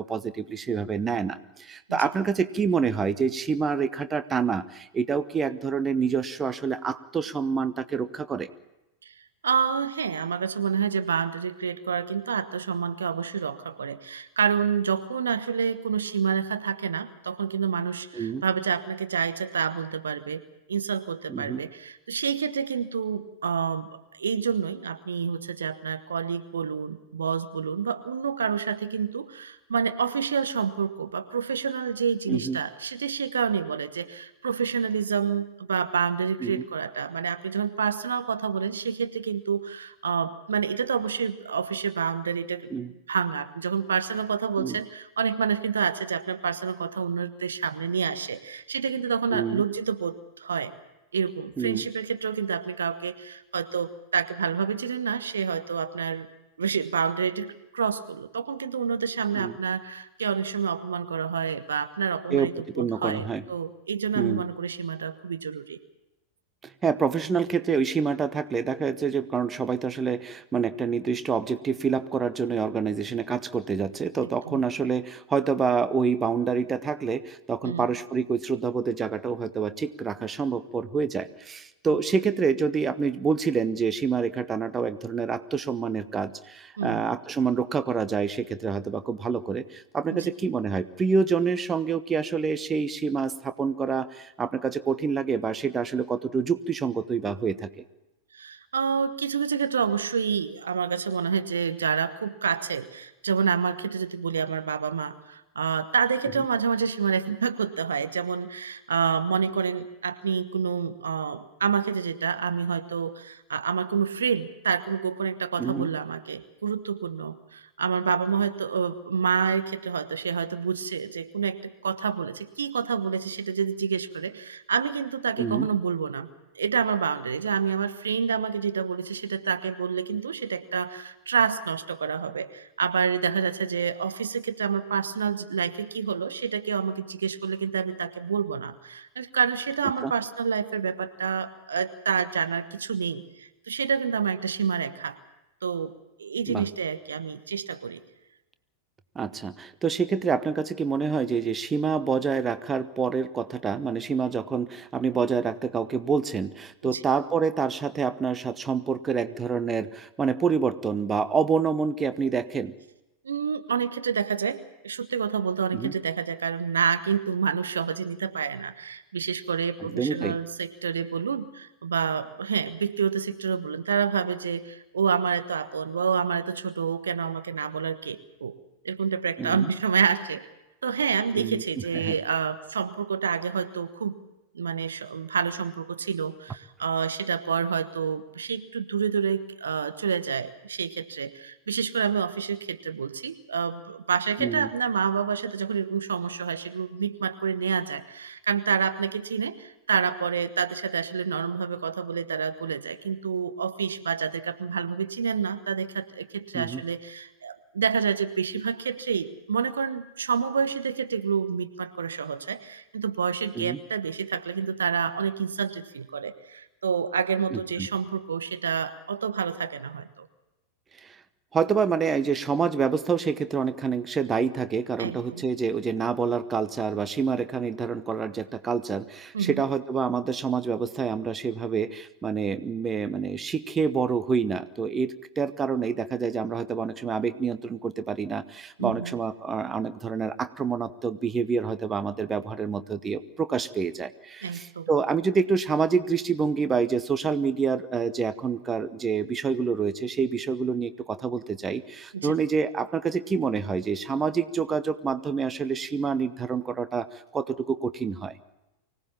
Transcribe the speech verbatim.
Positively সেভাবে নেয় না। তো আপনার কাছে কি মনে হয় যে সীমারেখাটা টানা এটাও কি এক ধরনের নিজস্ব আসলে আত্মসম্মানটাকে রক্ষা করে? আ হ্যাঁ, আমার কাছে মনে হয় যে বাউন্ডারি ক্রিয়েট করা কিন্তু আত্মসম্মানকে অবশ্যই রক্ষা করে। কারণ যখন আসলে কোন সীমারেখা থাকে না, তখন কিন্তু মানুষ হুম, ভাবে যে আপনাকে যা ইচ্ছা তা বলতে পারবে, ইনসাল্ট করতে হু, হু, পারবে। তো সেই ক্ষেত্রে কিন্তু আ এইজন্যই আপনি হচ্ছে যে আপনার কলিগ বলুন, বস বলুন বা অন্য কারো সাথে কিন্তু মানে অফিসিয়াল সম্পর্ক বা প্রফেশনাল যেই হু, হু, জিনিসটা সেটা সে কারণেই বলে যে প্রফেশনালিজম বা বাউন্ডারি হু, হু, ক্রিয়েট করাটা। মানে আপনি যখন পার্সোনাল কথা বলেন সেক্ষেত্রে কিন্তু আ মানে এটা তো অবশ্যই অফিসের বাউন্ডারিটা হুম, ভাঙা। আপনি যখন পার্সোনাল কথা হুম, বলছেন, অনেক মানুষ কিন্তু আছে যে আপনার পার্সোনাল কথা অন্যদের সামনে নিয়ে আসে। সেটা কিন্তু তখন আ হুম, লজ্জিত বোধ হয়। এরকম। হুম, ফ্রেন্ডশিপ এর ক্ষেত্রেও কিন্তু আপনি কাউকে হয়তো তাকে ভালোভাবে চিনেন না। সে হয়তো আপনার বেশি বাউন্ডারিটা ক্রস করল। তখন কিন্তু অন্যদের সামনে হুম। আপনাকে অনেক সময় অপমান করা হয় বা আপনার এও অপমানিত বোধ প্রতিপন্ন করা হয়। হয়। তো এইজন্য আমি হুম। মনে করি সীমাটা খুবই জরুরি। হ্যাঁ, প্রফেশনাল ক্ষেত্রে ওই সীমাটা থাকলে দেখা যাচ্ছে যে কারণ সবাই তো আসলে মানে একটা নির্দিষ্ট অবজেক্টিভ ফিল আপ করার জন্যই অর্গানাইজেশনে কাজ করতে যাচ্ছে। তো তখন একদম। আসলে হয়তোবা ওই বাউন্ডারিটা থাকলে তখন হুম, পারস্পরিক ওই শ্রদ্ধাবোধের জায়গাটাও হয়তোবা ঠিক রাখা সম্ভবপর হয়ে যায়। তো সেক্ষেত্রে যদি আপনি বলছিলেন যে সীমারেখা টানাটাও এক ধরনের আত্মসম্মানের কাজ। আ হুম, আত্মসম্মান রক্ষা করা যায় সেক্ষেত্রে হয়তোবা খুব ভালো করে। তো আপনার জি। কাছে কি মনে হয় প্রিয়জনের সঙ্গেও কি আসলে সেই সীমা স্থাপন করা আপনার কাছে কঠিন লাগে বা সেটা আসলে কতটুকু যুক্তিসঙ্গতই বা হয়ে থাকে? আ কিছু, কিছু ক্ষেত্রে অবশ্যই আমার কাছে মনে হয় যে যারা খুব কাছের, যেমন আমার ক্ষেত্রে যদি বলি আমার বাবা-মা, আ তাদের হু, হু, ক্ষেত্রেও মাঝে, মাঝে সীমারেখা করতে হয়। যেমন আ মনে করেন আপনি কোনো আ আমার ক্ষেত্রে যেটা আমি হয়তো আ আমার কোনো ফ্রেন্ড তার কোনো গোপন একটা হু, কথা হু, বলল আমাকে, গুরুত্বপূর্ণ। আমার বাবা-মা হয়তো ও মায়ের ক্ষেত্রে হয়তো সে হয়তো বুঝছে যে কোনো একটা কথা বলেছে। কি কথা বলেছে সেটা যদি জিজ্ঞেস করে, আমি কিন্তু তাকে হু, হু, কখনো বলব না। এটা আমার বাউন্ডারি যে আমি আমার ফ্রেন্ড আমাকে যেটা বলেছে সেটা তাকে বললে কিন্তু সেটা একটা ট্রাস্ট নষ্ট করা হবে। আবার দেখা যাচ্ছে যে অফিসের ক্ষেত্রে আমার পার্সোনাল জি লাইফ এ কি হলো সেটা কেউ আমাকে জিজ্ঞেস করলে কিন্তু আমি তাকে বলব না। আ কারণ সেটা আমার আচ্ছা। পার্সোনাল লাইফ এর ব্যাপারটা আ তার জানার কিছু নেই। তো সেটা কিন্তু আমার একটা সীমারেখা। তো এই বাহ! জিনিসটাই আরকি আমি চেষ্টা করি। আচ্ছা। তো সেক্ষেত্রে আপনার কাছে কি মনে হয় যে, এই যে সীমা বজায় রাখার পরের কথাটা মানে সীমা যখন আপনি বজায় রাখতে কাউকে বলছেন, তো জি। তারপরে তার সাথে আপনার সাথ সম্পর্কের এক ধরনের মানে পরিবর্তন বা অবনমন কি আপনি দেখেন? উম অনেক ক্ষেত্রে দেখা যায়। সত্যি কথা বলতে অনেক হু, হু, ক্ষেত্রে দেখা যায়। কারণ না কিন্তু মানুষ সহজে নিতে পারে না। বিশেষ করে একদমই তাই। প্রফেশনাল সেক্টরে বলুন বা হ্যাঁ, ব্যক্তিগত সেক্টরে বলুন। তারা ভাবে যে ও আমার এত আপন বা ও আমার এত ছোট, ও কেন আমাকে না বলার কে ও? এরকম টাইপের একটা হু, হু, অনেক সময় আসে। তো হ্যাঁ, আমি হুম। দেখেছি যে হ্যাঁ, হ্যাঁ। আ সম্পর্কটা আগে হয়তো খুব মানে স ভালো সম্পর্ক ছিল। আ সেটার পর হয়তো সে একটু দূরে, দূরে আ চলে যায় সেই ক্ষেত্রে। বিশেষ করে আমি অফিসের ক্ষেত্রে বলছি। আ বাসার ক্ষেত্রে হুম, আপনার মা-বাবার সাথে যখন এরকম সমস্যা হয় সেগুলো মিটমাট করে নেয়া যায়। কারণ তারা আপনাকে চিনে। তারা পরে তাদের সাথে আসলে নরমভাবে কথা বলে তারা গলে যায়। কিন্তু অফিস বা যাদেরকে আপনি ভালোভাবে চিনেন না তাদের খাত ক্ষেত্রে হু, হু, আসলে আ দেখা যায় যে বেশিরভাগ ক্ষেত্রেই মনে করেন সমবয়সীদের ক্ষেত্রে এগুলো মিটমাট করা সহজ হয়। কিন্তু বয়সের হু, হু। গ্যাপটা বেশি থাকলে কিন্তু তারা অনেক ইনসাল্টেড ফিল করে। তো আগের মতো যে আচ্ছা। সম্পর্ক সেটা অত ভালো থাকে না হয়তো। হয়তোবা মানে এই যে সমাজ ব্যবস্থাও সেক্ষেত্রে অনেকখানিক সে দায়ী থাকে। কারণটা একদম। হচ্ছে যে ওই যে না বলার কালচার বা সীমারেখা নির্ধারণ করার যে একটা কালচার, হু, হু। সেটা হয়তোবা আমাদের সমাজ ব্যবস্থায় আমরা সেভাবে মানে মে মানে শিখে বড় হই না। তো এটার কারণেই দেখা যায় যে আমরা হয়তোবা অনেক সময় আবেগ নিয়ন্ত্রণ করতে পারি না বা হুম, অনেক সময় আ অনেক ধরনের আক্রমণাত্মক বিহেভিয়ার হয়তোবা আমাদের ব্যবহারের মধ্য দিয়ে প্রকাশ পেয়ে যায়। একদম। তো আমি যদি একটু সামাজিক দৃষ্টিভঙ্গি বা এই যে সোশ্যাল মিডিয়ার আ যে এখনকার যে বিষয়গুলো রয়েছে, সেই বিষয়গুলো নিয়ে একটু কথা বলতে চাই। জি। ধরুন এই যে আপনার কাছে কি মনে হয় যে সামাজিক যোগাযোগ মাধ্যমে আসলে সীমা নির্ধারণ করাটা কতটুকু কঠিন হয়?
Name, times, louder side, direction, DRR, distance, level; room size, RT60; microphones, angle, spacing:
voice 1, 0.0-8.5 18.1-18.4 21.3-21.6 32.3-32.6 36.4-36.6 42.7-42.9 44.6-44.8 49.3-49.6 51.6-51.9 59.3-59.5 62.3-63.4 64.2-64.4 66.6-97.7 115.6-115.9 125.4-125.7 140.0-140.1 146.5-146.6 149.1-162.7 165.7-165.9 169.8-170.4 179.4-179.7 181.3-181.6 181.9-182.2 194.4-194.7 206.5-206.8 213.5-213.8 217.5-217.9 221.0-221.2 221.5-258.4, right 6 dB, 20° right, 12 dB, 1.0 m, -27 dB
voice 2, 9.4-20.4 20.7-50.7 51.1-56.3 56.6-65.8 74.4-74.6 77.6-77.9 81.9-82.0 86.8-87.0 90.1-90.3 98.3-126.3 126.5-145.2 145.6-145.9 146.2-148.0 156.8-157.0 163.2-164.6 164.8-178.5 178.8-180.4 180.8-184.2 184.5-220.3 225.0-225.4 229.3-229.6 238.8-239.1 244.4-244.9 252.1-252.4, right 7 dB, 70° right, 10 dB, 1.1 m, -28 dB
24.5 x 18.0 x 7.1 m, 0.98 s
figure-of-eight pair, 90°, 0 cm